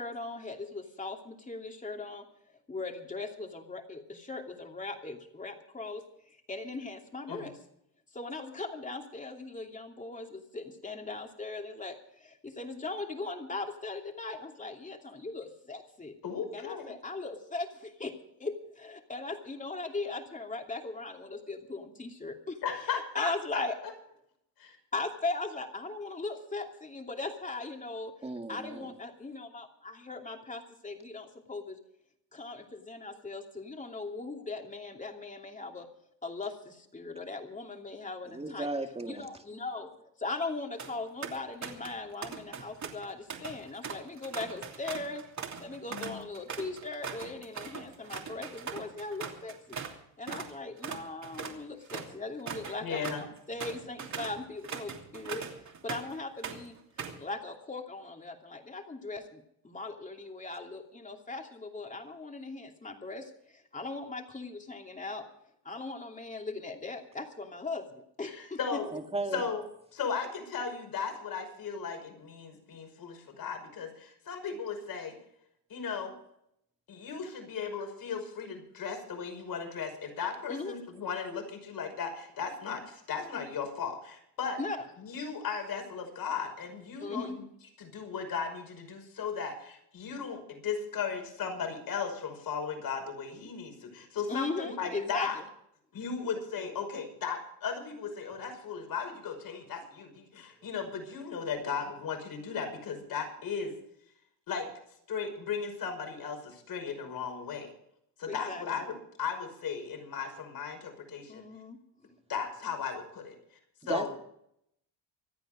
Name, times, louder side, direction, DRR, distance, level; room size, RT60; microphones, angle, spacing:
voice 1, 0.0-2.2 2.7-6.0 6.5-7.6 8.1-16.1 16.5-18.1 18.4-22.6 22.9-23.7 24.9-31.8 32.3-35.9 36.2-38.7 39.1-39.9 40.2-45.2 45.6-49.8 50.2-56.7 57.2-65.2 65.6-68.8 80.5-80.8 84.6-84.8 87.0-87.4 94.3-95.4 96.2-96.3 108.3-108.6 111.3-111.8, left 3 dB, 20° left, 3 dB, 2.8 m, -39 dB
voice 2, 16.2-16.9 22.6-23.6 24.6-24.8 45.9-46.2 52.8-53.2 68.2-68.9 69.3-69.6 69.9-75.2 75.7-76.1 76.9-84.6 85.0-87.5 87.8-95.4 95.9-103.7 104.5-104.7 105.1-107.7 108.2-111.4 112.3-113.4 113.9-114.1, left 6 dB, 55° left, 5 dB, 5.7 m, -36 dB
voice 3, 28.2-28.9 38.3-39.2 68.9-69.4 113.9-114.1, right 2 dB, 15° right, 6 dB, 1.9 m, -35 dB
sound 1, 40.6-40.9 41.2-42.0 42.2-50.0 50.3-50.5 50.8-56.2 56.4-57.2, right 6 dB, 40° right, 3.1 m, -41 dB
25.5 x 9.2 x 5.1 m, 0.73 s
cardioid pair, 110°, 43 cm